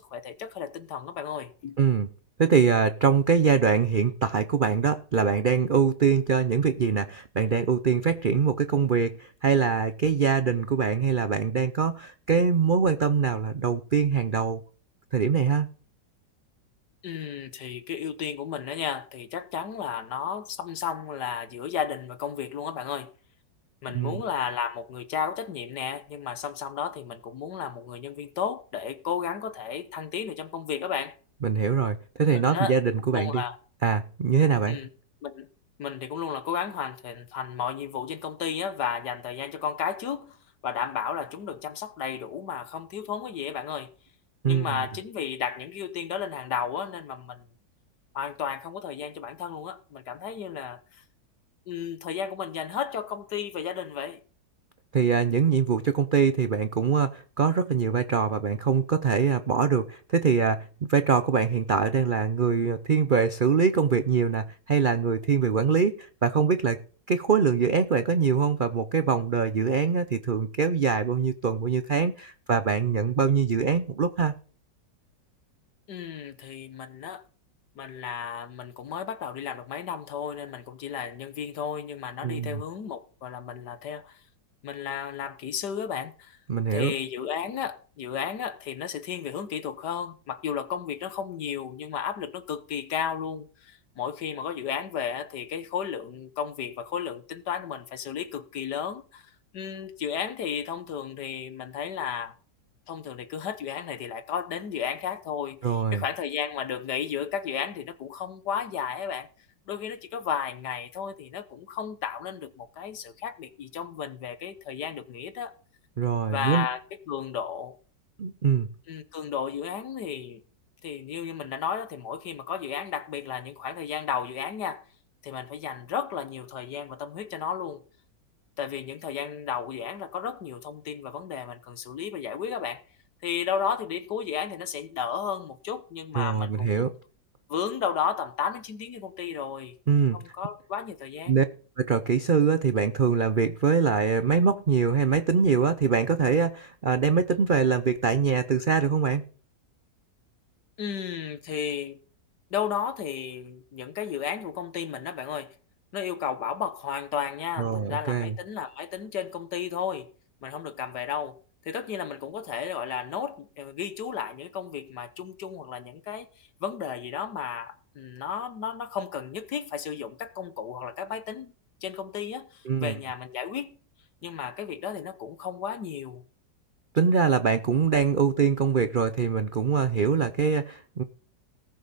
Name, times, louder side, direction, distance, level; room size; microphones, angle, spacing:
voice 1, 0.0-1.8 17.0-23.1 23.8-31.2 32.3-32.8 33.1-33.6 34.7-34.9 35.2-35.5 35.8-40.4 40.6-43.9 44.4-47.4 48.1-51.0 51.7-54.2 75.9-77.2 77.8-84.2 84.6-86.4 86.7-99.2 99.5-102.3 102.9-109.3 109.7-115.5 116.3-117.8 118.9-120.4 120.8-124.8 125.2-127.8 128.6-132.8 133.2-136.9 137.5-139.7 140.1-141.3 150.8-152.0 152.5-155.5 155.9-160.1 160.4-161.4 161.6-166.3 166.6-171.5 171.8-173.7 174.2-176.2, left 8 dB, 70° left, 1.7 m, -33 dB
voice 2, 1.8-2.1 2.4-14.6 15.1-15.7 23.9-24.2 31.4-33.4 33.8-34.8 44.4-44.8 54.9-66.8 67.1-74.3 82.2-82.6 86.5-86.9 105.6-106.0 116.0-116.7 118.2-118.7 136.1-136.9 139.9-140.2 141.3-141.4 141.8-149.2 157.6-158.4 172.7-173.0 176.9-181.0, right 6 dB, 90° right, 0.4 m, -23 dB
19.0 x 6.5 x 4.0 m
omnidirectional pair, 1.9 m